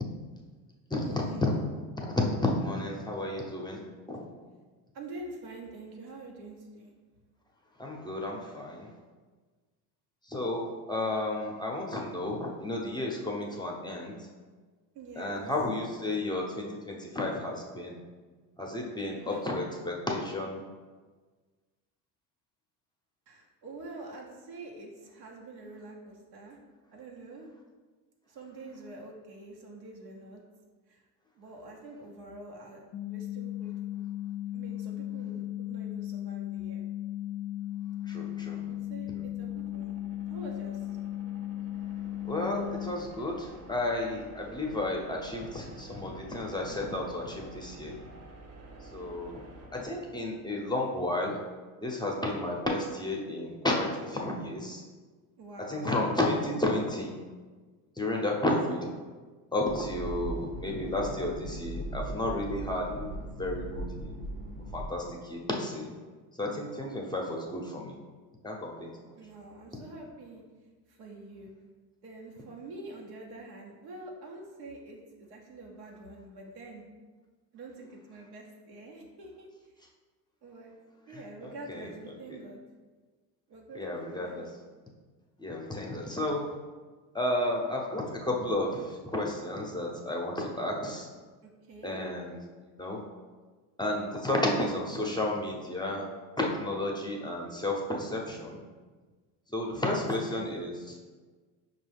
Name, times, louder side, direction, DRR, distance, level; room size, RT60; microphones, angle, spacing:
voice 1, 0.9-1.5 4.9-6.9 14.9-15.4 19.2-19.5 23.3-26.6 26.9-27.5 28.3-30.4 30.9-31.0 31.4-34.0 34.5-36.8 38.7-39.9 40.3-40.9 55.4-56.0 69.2-70.4 70.9-71.5 72.0-76.8 77.5-79.5 79.8-79.9 80.4-80.7 81.1-82.6 83.5-84.4 91.4-92.0 99.9-100.0 100.3-100.6, right 2 dB, 90° right, -1 dB, 1.0 m, -46 dB
voice 2, 2.0-3.8 4.1-4.3 7.8-8.9 10.2-14.3 15.2-18.0 18.6-20.6 38.0-38.6 39.1-39.2 42.2-48.0 48.8-49.4 49.7-51.4 51.8-54.8 55.7-57.2 58.0-58.9 59.5-63.1 63.4-64.1 64.7-65.9 66.3-68.0 68.4-69.1 81.1-81.9 82.3-82.4 83.7-84.6 85.4-86.5 87.1-91.1 91.8-92.4 92.8-93.0 93.8-96.1 96.4-98.6 99.5-101.0, left 1 dB, 10° left, -1 dB, 0.6 m, -32 dB
sound 1, 32.9-42.9, left 13 dB, 45° left, 0.4 m, -36 dB
sound 2, 37.8-50.9, right 2 dB, 30° right, 0.7 m, -51 dB
sound 3, 59.7-64.9, right 1 dB, 65° right, 0.9 m, -39 dB
5.2 x 2.4 x 3.4 m, 1.4 s
hypercardioid pair, 75°, 48 cm